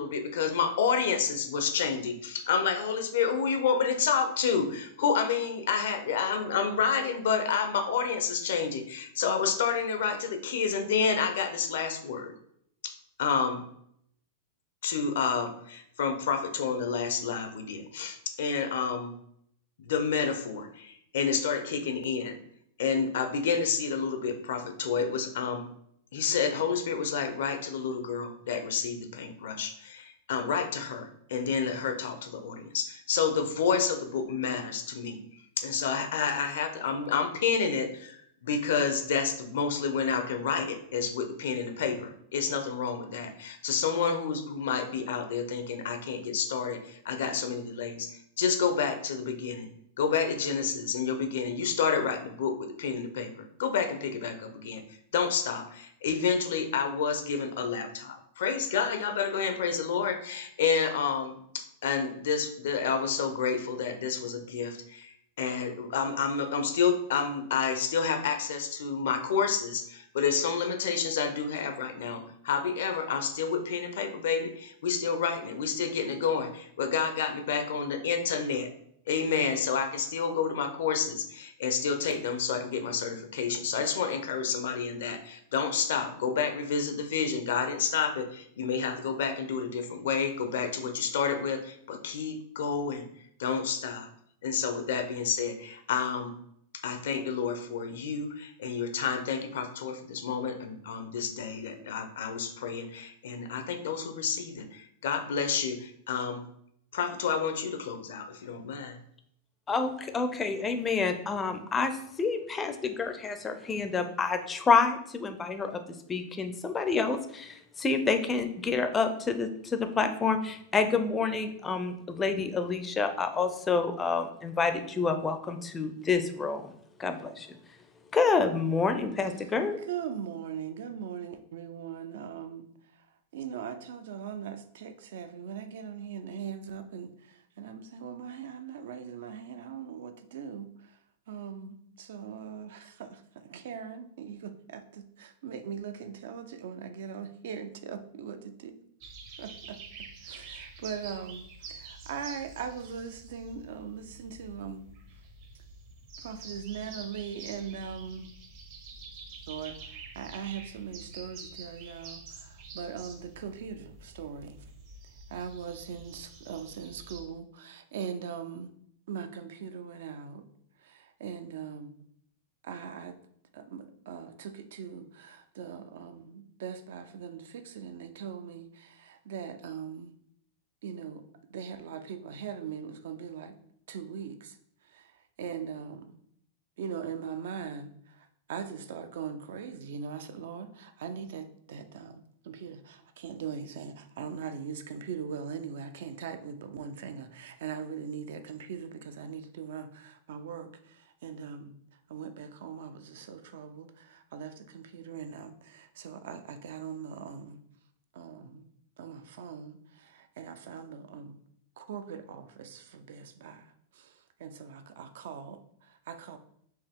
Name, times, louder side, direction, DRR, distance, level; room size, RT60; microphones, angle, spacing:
voice 1, 0.0-12.3 12.8-13.7 14.8-19.1 19.8-22.4 22.8-25.7 26.1-35.2 35.6-38.2 38.4-48.1 48.4-49.7 50.0-53.3 53.6-54.8 55.1-78.7 79.1-93.0 93.4-94.1 94.4-96.3 96.8-106.5 106.9-109.0, left 6 dB, 85° left, 9 dB, 0.6 m, -29 dB
voice 2, 109.7-126.7 127.0-127.5 128.1-129.8, left 4 dB, 15° left, 8 dB, 0.4 m, -28 dB
voice 3, 129.8-133.1 133.3-141.0 141.3-148.8 149.4-149.8 150.2-154.9 156.2-158.3 159.5-164.6 165.3-168.7 169.1-170.4 170.8-171.9 172.6-173.2 173.5-180.1 180.8-181.2 181.5-183.6 183.9-186.2 186.8-207.6 208.1-208.7 209.0-211.4 211.8-216.4, right 7 dB, 75° right, 9 dB, 0.5 m, -40 dB
sound 1, 149.0-167.2, right 4 dB, 45° right, 0.7 m, -48 dB
4.6 x 3.0 x 3.5 m, 0.69 s
supercardioid pair, 160°, 0 cm